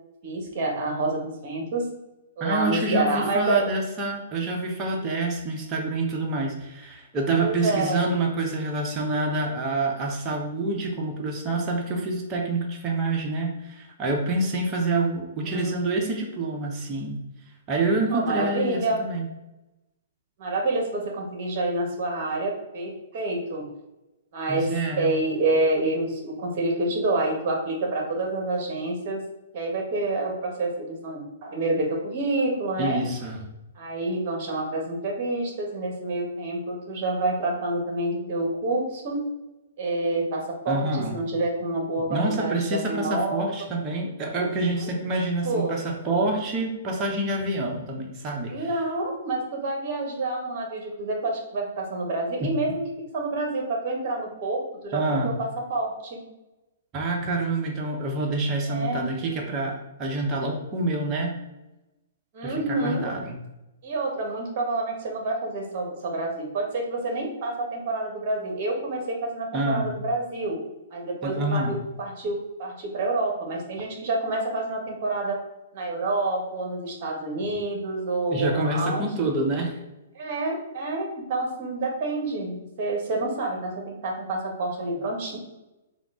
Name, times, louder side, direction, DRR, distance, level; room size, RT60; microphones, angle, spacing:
voice 1, 0.2-1.9 2.4-3.6 7.4-8.1 15.4-15.8 18.1-19.0 20.4-23.7 24.3-29.2 29.5-33.0 33.8-39.2 39.8-43.5 44.8-44.9 45.4-45.7 48.5-56.2 58.7-59.0 62.3-63.1 63.8-70.6 70.9-75.4 75.7-79.1 80.1-85.4, right 2 dB, 45° right, 1 dB, 1.1 m, -28 dB
voice 2, 2.4-17.2 17.7-19.3 24.5-25.1 32.8-33.5 40.7-41.3 42.1-48.7 52.4-52.5 54.9-55.4 56.9-61.4 62.4-63.4 69.5-70.0 71.2-71.8 78.3-79.7, right 2 dB, 25° right, 0 dB, 0.7 m, -27 dB
3.6 x 2.4 x 3.7 m, 0.99 s
hypercardioid pair, 130°, 0 cm